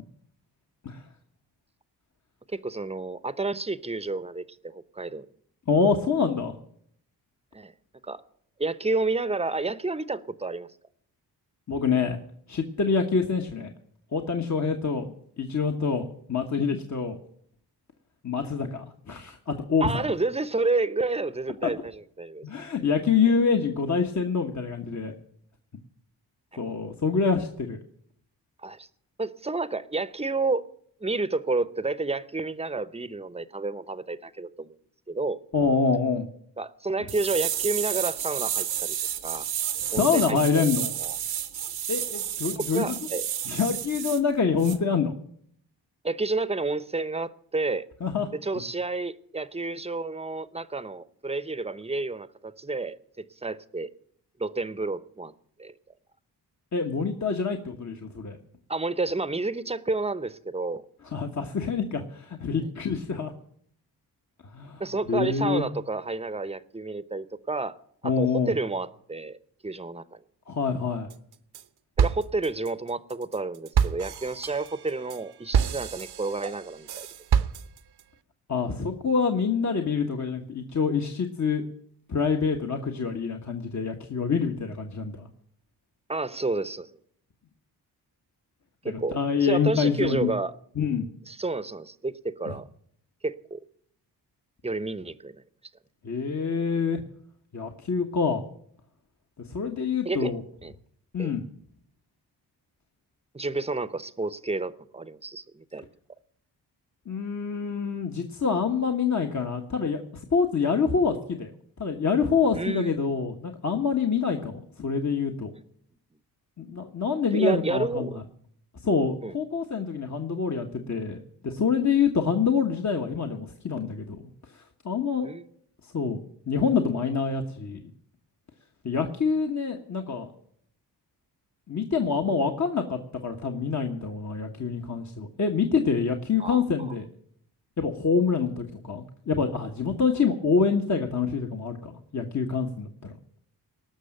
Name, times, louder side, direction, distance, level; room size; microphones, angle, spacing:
voice 1, 2.5-5.2 7.5-7.7 8.0-8.2 8.6-10.7 19.8-22.4 28.6-28.9 29.2-30.7 31.0-34.7 35.1-35.4 36.6-39.0 39.2-39.5 39.9-40.7 41.0-41.2 42.5-43.2 46.0-47.8 48.4-53.0 53.4-53.9 54.4-55.3 55.6-55.7 58.7-60.8 64.8-67.7 68.0-69.4 69.6-70.0 72.0-77.1 77.3-77.4 86.1-86.9 88.8-90.5 91.3-92.7 93.2-93.6 94.6-95.3 100.0-100.3 100.6-100.7 101.2-101.3 103.3-105.9 112.5-113.0 117.3-118.2 119.2-119.3 125.2-125.4 136.4-136.6, right 3 dB, 15° right, 0.8 m, -30 dB
voice 2, 5.7-6.6 11.7-12.2 12.5-13.7 14.1-15.1 15.4-17.2 18.2-20.0 21.6-21.7 22.4-25.1 26.6-27.8 35.5-36.3 39.8-40.9 41.9-43.0 43.4-45.2 48.0-48.3 56.7-58.4 61.1-63.3 64.5-64.8 65.1-65.6 68.0-68.5 70.5-71.1 78.5-81.6 82.1-85.3 88.8-90.3 90.7-91.1 96.0-97.0 97.5-98.4 99.4-100.4 101.1-101.4 107.1-111.5 111.8-115.5 116.6-118.1 118.8-124.3 124.5-125.3 125.9-126.2 126.5-127.8 128.8-130.3 131.7-137.0 137.8-143.1, left 5 dB, 40° left, 1.4 m, -26 dB
sound 1, 37.1-44.2 44.6-44.8, right 10 dB, 90° right, 1.3 m, -31 dB
sound 2, 71.1-71.6 72.0-78.0, right 7 dB, 70° right, 1.0 m, -28 dB
18.5 x 6.3 x 9.0 m
cardioid pair, 65°, 41 cm